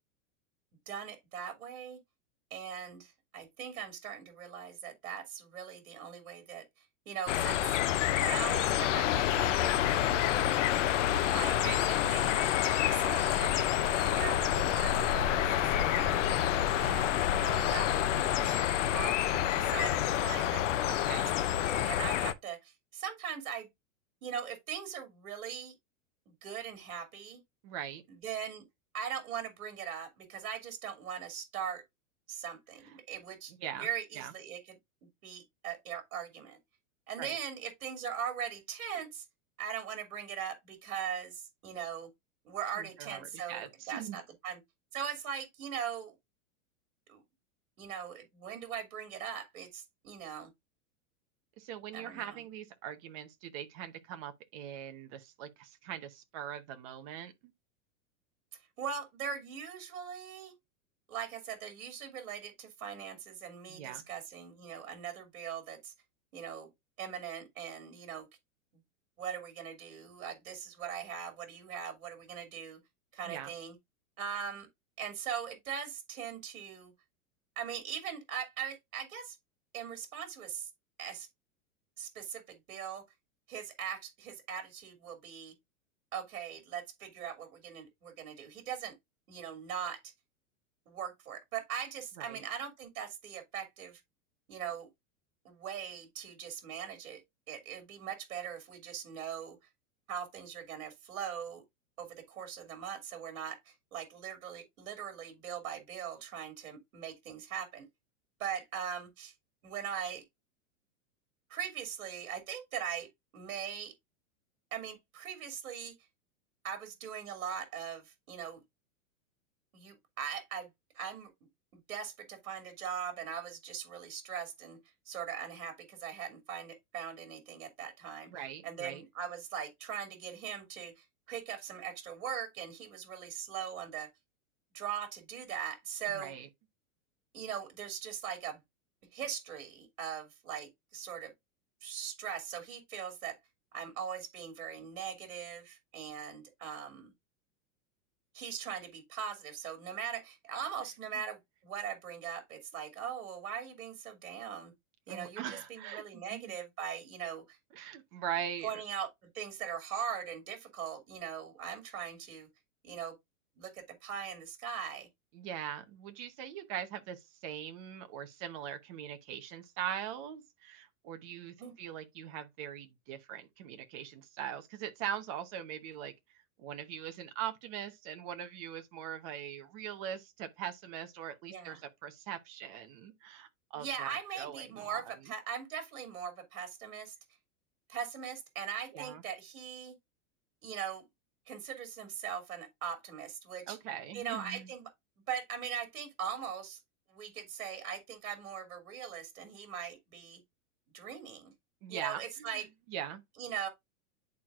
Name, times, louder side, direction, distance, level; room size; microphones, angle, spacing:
voice 1, 0.9-2.0 2.5-6.6 7.1-7.8 8.1-9.5 10.2-10.3 10.7-10.9 11.3-16.3 16.8-20.6 21.0-23.7 24.2-25.7 26.3-27.4 28.2-28.6 28.9-31.8 32.3-33.5 33.8-34.6 35.2-36.6 37.1-39.2 39.6-42.1 42.4-44.6 44.9-46.1 47.1-47.2 47.8-50.5 51.9-52.4 58.8-60.5 61.1-65.9 66.3-66.7 67.0-68.3 69.2-72.8 73.1-73.7 74.2-74.7 75.0-76.9 77.6-79.4 79.7-80.7 81.0-81.3 82.0-83.0 83.5-85.5 86.1-88.9 89.3-90.1 90.9-94.0 94.5-94.9 95.4-97.2 97.5-99.6 100.1-101.6 102.0-107.8 108.4-109.3 109.6-110.2 111.5-113.1 113.3-113.9 114.7-115.9 116.6-118.6 119.7-120.7 120.9-121.3 121.7-124.8 125.1-128.3 128.6-134.1 134.7-136.3 137.3-138.6 139.1-141.3 141.8-143.4 143.7-147.1 148.3-154.7 155.1-157.6 158.6-162.5 162.8-163.1 163.6-165.1 171.6-171.7 181.5-181.8 183.8-187.1 187.9-189.9 190.6-191.0 191.5-193.8 194.1-194.9 195.3-196.8 197.1-200.4 200.9-201.5 201.9-202.6 203.4-203.7, right 8 dB, 70° right, 2.5 m, -40 dB
sound 1, 7.3-22.3, left 11 dB, 55° left, 0.7 m, -28 dB
voice 2, 10.0-10.7 20.9-21.3 27.6-28.0 32.8-32.9 33.6-33.9 34.1-34.3 37.2-37.4 42.8-44.2 51.6-57.5 63.7-64.0 73.2-73.5 92.2-92.4 128.3-129.0 136.1-136.5 151.1-151.2 155.1-156.5 157.7-158.8 165.3-185.3 188.9-189.2 193.7-194.7 201.8-202.2 202.5-203.2, right 10 dB, 25° right, 0.8 m, -42 dB
10.5 x 4.5 x 2.4 m
supercardioid pair, 175°, 43 cm